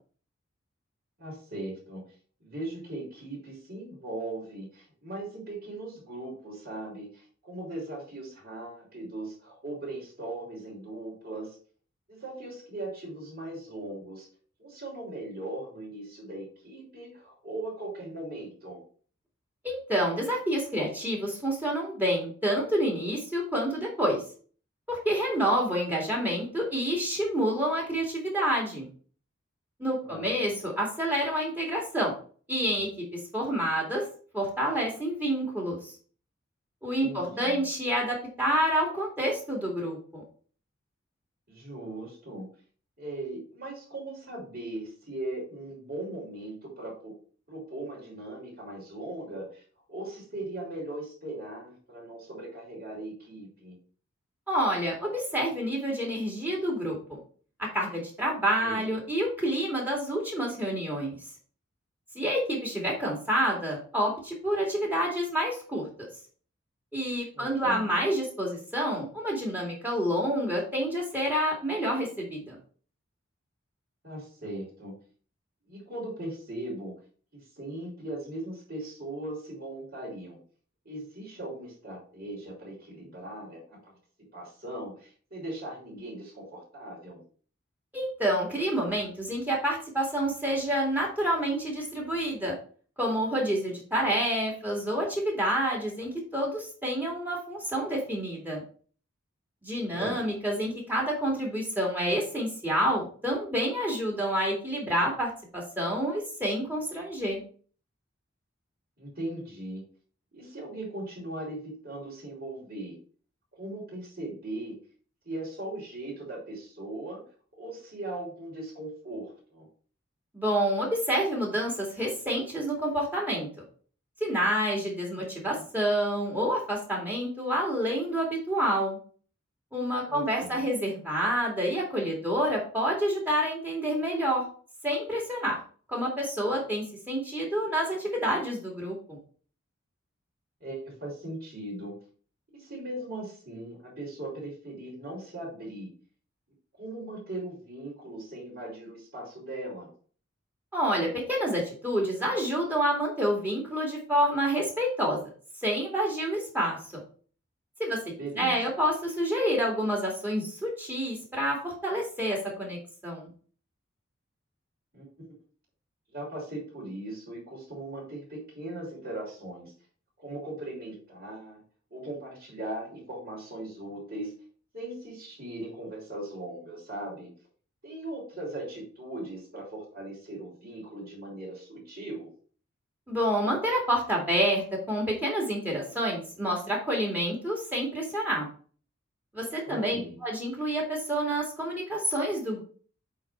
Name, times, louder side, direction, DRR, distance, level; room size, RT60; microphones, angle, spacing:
voice 1, 1.2-2.0 2.4-11.6 12.1-14.3 14.6-18.8 30.0-30.6 37.0-37.7 41.5-42.5 43.0-47.1 47.5-49.6 49.9-53.7 58.6-58.8 67.3-67.9 74.0-75.0 75.7-76.9 77.6-80.4 80.8-83.9 84.3-87.2 99.9-100.2 109.0-109.8 110.3-113.0 113.6-114.8 115.2-117.2 117.6-119.7 125.2-125.6 130.1-130.6 140.6-141.9 142.5-145.9 146.8-149.9 158.2-158.7 164.9-165.3 166.1-169.7 170.2-171.6 171.9-174.3 174.7-177.3 177.8-182.3 189.7-190.2, right 1 dB, 50° right, -5 dB, 4.1 m, -39 dB
voice 2, 19.6-24.2 24.9-28.9 29.8-32.1 32.5-34.0 34.3-35.9 36.8-40.2 54.5-57.2 57.6-61.2 62.1-66.1 66.9-72.6 87.9-92.5 93.0-98.6 99.6-107.4 120.3-123.5 124.2-129.0 129.7-134.4 134.8-135.6 135.9-139.2 150.7-155.2 155.6-157.0 157.8-158.0 158.4-162.8 163.0-163.3 183.1-188.5 189.3-192.6, equal, 10° right, -2 dB, 2.3 m, -28 dB
8.3 x 3.9 x 4.6 m, 0.43 s
head